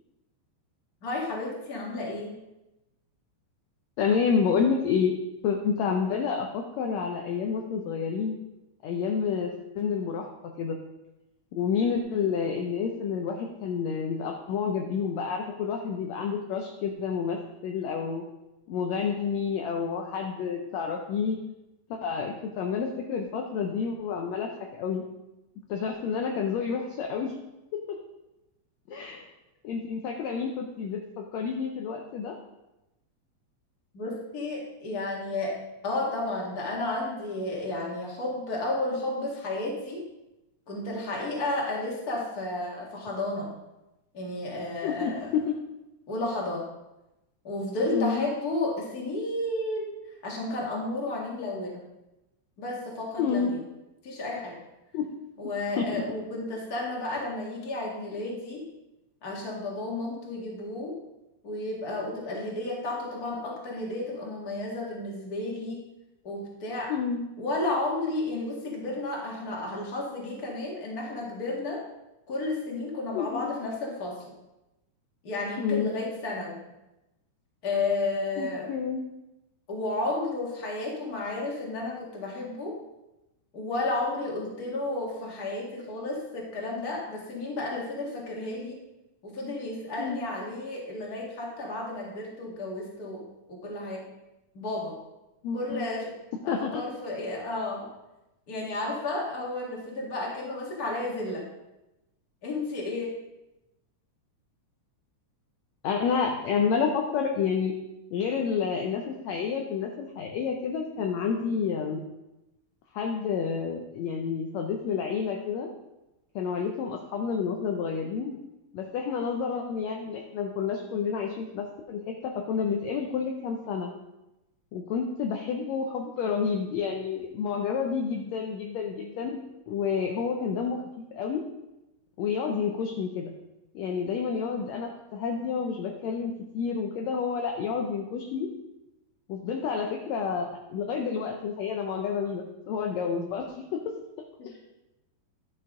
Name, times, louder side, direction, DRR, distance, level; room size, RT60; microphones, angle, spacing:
voice 1, 1.0-2.3 33.9-35.6 35.8-40.0 40.7-43.5 44.1-45.3 46.1-46.7 47.4-49.9 50.2-51.8 52.6-53.6 54.0-54.5 55.4-58.6 59.2-60.9 61.4-65.8 66.2-66.9 67.4-71.8 72.3-74.1 75.2-76.6 77.6-78.7 79.7-82.8 83.5-88.8 89.2-93.2 93.6-94.1 94.5-95.0 95.5-96.1 96.4-97.9 98.5-101.4 102.4-103.1 144.4-144.5, left 2 dB, 35° left, -3 dB, 2.0 m, -32 dB
voice 2, 4.0-5.1 5.4-8.4 8.8-10.8 11.5-18.2 18.7-21.4 21.9-25.0 25.7-27.3 27.9-28.0 28.9-29.3 29.6-32.4 44.8-45.6 47.9-48.3 53.2-53.6 54.9-55.1 55.8-56.0 66.9-67.3 73.2-73.6 75.6-76.0 78.4-79.1 90.0-90.3 95.4-95.9 96.5-96.8 105.8-107.7 108.1-112.0 112.9-115.7 116.4-118.4 118.7-123.9 124.7-129.4 129.7-131.4 132.2-133.3 133.8-138.5 139.3-143.9, left 6 dB, 75° left, 2 dB, 1.8 m, -29 dB
11.0 x 6.7 x 3.7 m, 0.96 s
omnidirectional pair, 3.5 m